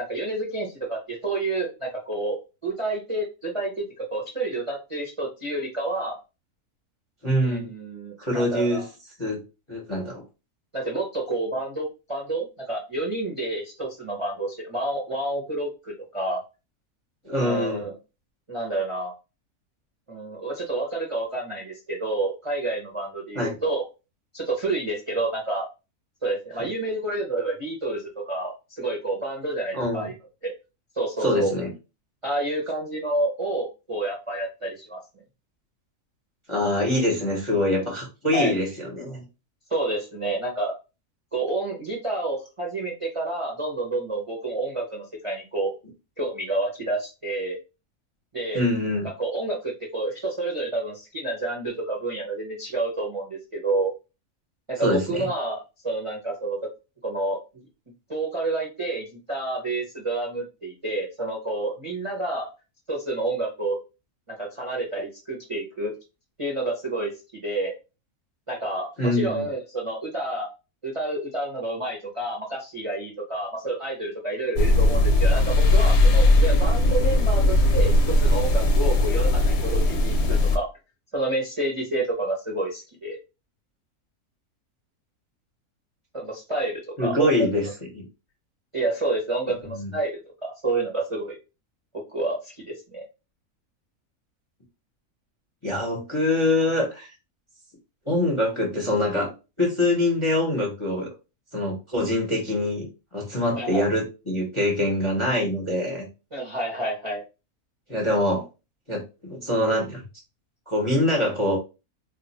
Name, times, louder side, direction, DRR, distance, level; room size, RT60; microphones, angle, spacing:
voice 1, 0.0-6.2 7.4-8.9 10.7-16.4 17.4-17.9 18.5-19.1 20.1-23.9 24.3-25.7 26.2-30.1 30.4-30.5 30.9-31.5 32.2-35.0 38.3-38.5 39.7-40.7 41.3-45.7 46.2-47.6 48.3-48.6 49.2-53.9 54.7-56.6 57.0-57.4 58.1-62.5 62.9-63.8 64.3-65.9 66.4-67.7 68.5-70.5 70.8-80.7 81.1-83.2 86.1-87.7 88.7-91.3 92.1-93.0 103.6-103.8 106.3-107.2, right 2 dB, 35° right, -1 dB, 0.5 m, -29 dB
voice 2, 7.2-7.7 8.2-8.8 9.2-9.4 9.7-10.2 17.2-17.9 23.4-23.6 29.7-30.1 31.2-31.7 36.5-39.2 48.5-49.1 54.8-55.3 69.0-69.5 87.0-87.7 87.9-88.0 89.7-89.9 95.6-97.1 98.1-101.1 101.5-102.9 103.1-106.1 107.9-108.4 108.9-110.0 110.7-111.6, left 1 dB, 25° left, 1 dB, 0.6 m, -24 dB
sound 1, 74.6-80.6, left 2 dB, 75° left, 1.0 m, -19 dB
2.4 x 2.3 x 4.0 m, 0.29 s
omnidirectional pair, 1.6 m